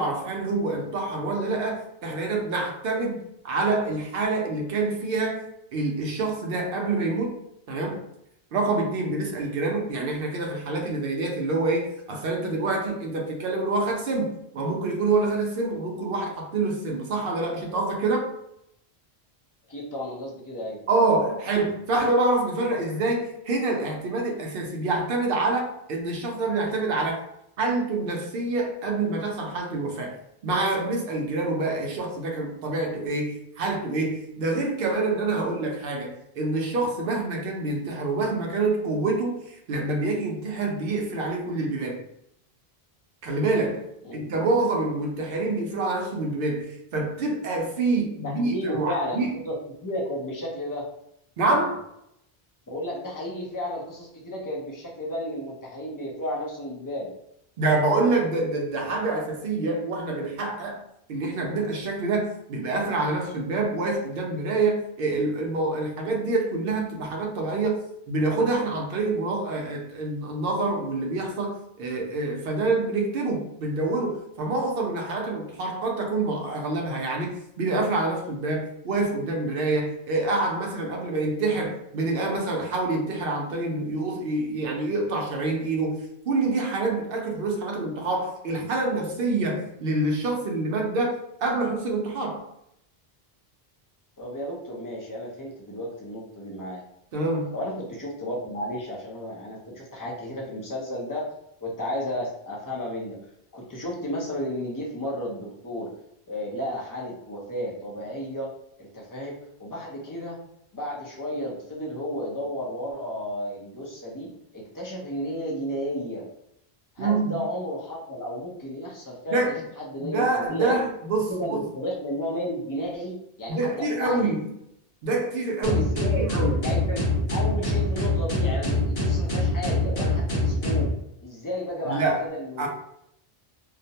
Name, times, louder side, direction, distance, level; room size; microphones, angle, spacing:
voice 1, 0.0-5.4 5.7-7.4 7.7-8.0 8.5-18.3 20.9-27.2 27.6-30.2 30.4-39.4 39.7-42.0 43.2-43.9 44.1-49.3 51.4-51.8 57.6-60.8 61.1-92.5 97.1-97.6 117.0-117.4 119.3-119.6 120.0-121.6 123.5-124.5 125.0-126.6 131.8-132.3 132.6-132.7, right 2 dB, 65° right, 0.8 m, -26 dB
voice 2, 19.7-20.8 44.0-44.3 48.2-49.5 49.8-50.9 52.7-57.1 94.2-96.8 97.5-101.3 101.6-103.2 103.5-105.9 106.3-108.5 108.8-110.4 110.7-116.3 117.0-120.7 121.3-124.3 125.7-126.2 126.6-130.9 131.2-132.7, equal, 25° left, 0.5 m, -33 dB
sound 1, 125.6-130.9, left 2 dB, 50° left, 0.9 m, -24 dB
2.5 x 2.1 x 2.7 m
omnidirectional pair, 1.1 m